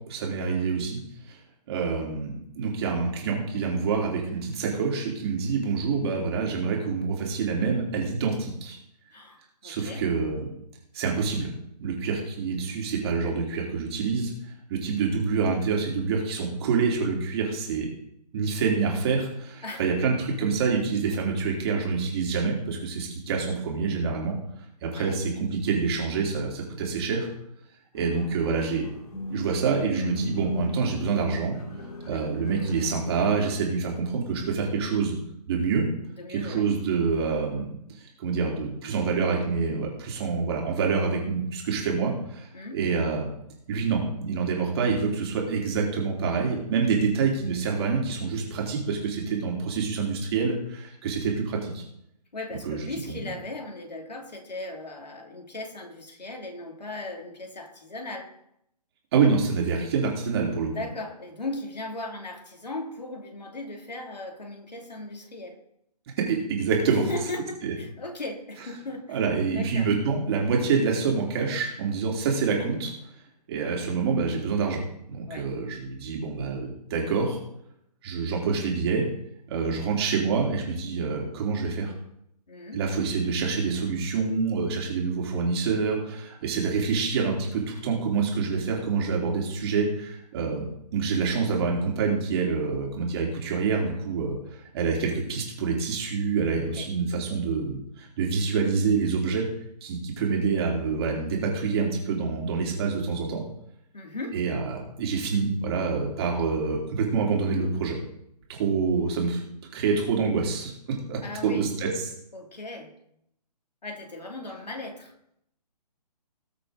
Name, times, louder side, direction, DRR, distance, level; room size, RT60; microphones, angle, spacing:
voice 1, 0.1-1.0 1.3-1.4 1.7-8.8 9.6-10.6 10.9-11.5 11.8-14.3 14.7-17.9 18.3-24.3 24.8-27.3 27.9-28.9 29.3-31.5 32.1-35.2 35.5-35.9 36.3-37.7 38.2-43.3 43.7-51.8 52.7-52.8 53.1-53.2 59.1-60.7 66.2-67.1 67.6-67.7 69.1-72.9 73.5-74.8 75.1-77.4 78.0-79.0 79.5-81.9 82.7-90.7 90.9-94.4 94.7-99.5 99.8-103.4 104.3-108.0 108.5-109.4 109.7-112.1, right 5 dB, 40° right, 0 dB, 3.6 m, -26 dB
voice 2, 9.1-10.0 19.6-19.9 24.9-25.2 32.1-32.2 36.1-36.7 42.5-42.8 52.3-58.4 60.7-65.6 66.9-69.2 69.5-69.9 75.3-75.5 82.5-82.8 96.7-96.9 103.9-104.4 111.2-111.7 112.3-112.9 113.8-115.1, left 2 dB, 80° left, 2 dB, 2.8 m, -37 dB
sound 1, 27.9-33.0, left 1 dB, 60° left, 2.8 m, -37 dB
19.5 x 6.7 x 3.9 m, 0.76 s
figure-of-eight pair, 140°, 21 cm